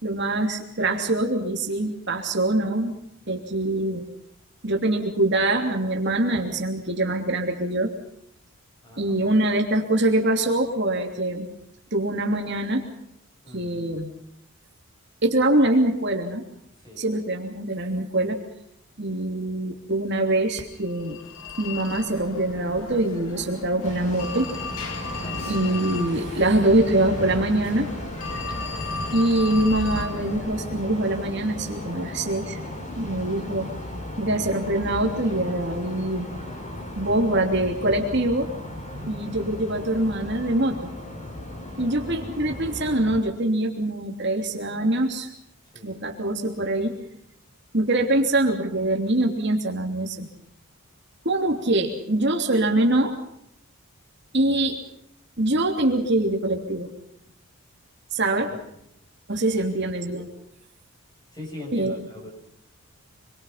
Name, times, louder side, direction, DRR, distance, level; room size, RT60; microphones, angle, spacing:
voice 1, 0.0-2.9 3.3-4.0 4.6-7.9 9.0-11.5 11.9-12.9 13.5-14.1 15.2-16.4 17.0-18.4 19.0-21.2 21.6-24.5 25.5-27.9 29.1-32.6 33.0-33.7 34.2-36.3 37.0-38.5 39.1-40.9 41.8-45.3 45.8-47.0 47.7-50.3 51.2-53.2 54.3-54.8 55.4-56.9 58.1-58.5 59.3-60.3 61.7-62.0, right 1 dB, 50° right, 2 dB, 3.0 m, -24 dB
voice 2, 8.8-9.3 13.4-13.9 16.8-17.0 25.2-25.5 38.9-39.2 41.8-42.1 45.7-46.0 58.5-58.6 59.6-59.7 61.3-62.3, left 1 dB, 20° left, 0 dB, 8.0 m, -41 dB
Telephone, 20.6-30.4, left 3 dB, 75° left, 3.1 m, -36 dB
sound 1, 23.8-43.2, left 1 dB, 35° left, 6.9 m, -35 dB
26.5 x 23.0 x 5.8 m, 0.79 s
head